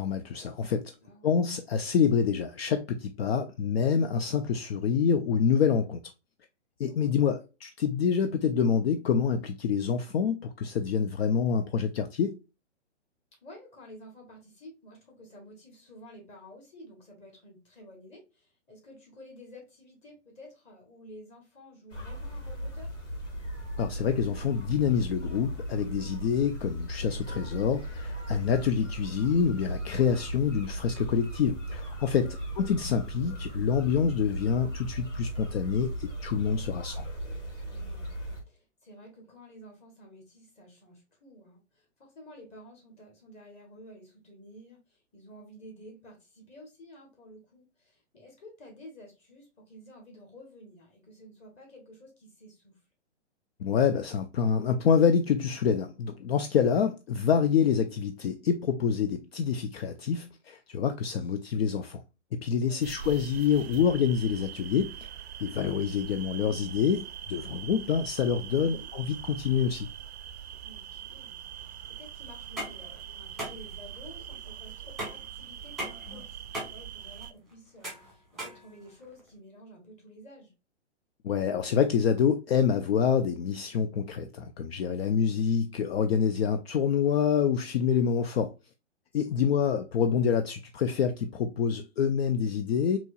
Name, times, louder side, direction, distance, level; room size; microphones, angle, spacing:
voice 1, 0.0-0.9 1.2-6.0 6.8-12.4 23.8-36.9 53.6-62.0 62.3-64.9 65.4-69.9 81.2-88.5 89.1-93.0, left 7 dB, 60° left, 0.5 m, -27 dB
voice 2, 1.0-1.3 6.9-7.4 13.4-22.9 32.2-32.6 37.7-38.1 38.5-52.8 62.6-62.8 68.5-68.9 70.6-80.5 89.3-89.7, equal, 20° left, 1.3 m, -51 dB
sound 1, 21.9-38.4, right 1 dB, 90° left, 1.8 m, -37 dB
sound 2, 62.8-77.3, right 9 dB, 60° right, 0.5 m, -43 dB
sound 3, 72.3-79.3, right 1 dB, ahead, 1.3 m, -40 dB
4.2 x 2.9 x 2.3 m
hypercardioid pair, 135°, 36 cm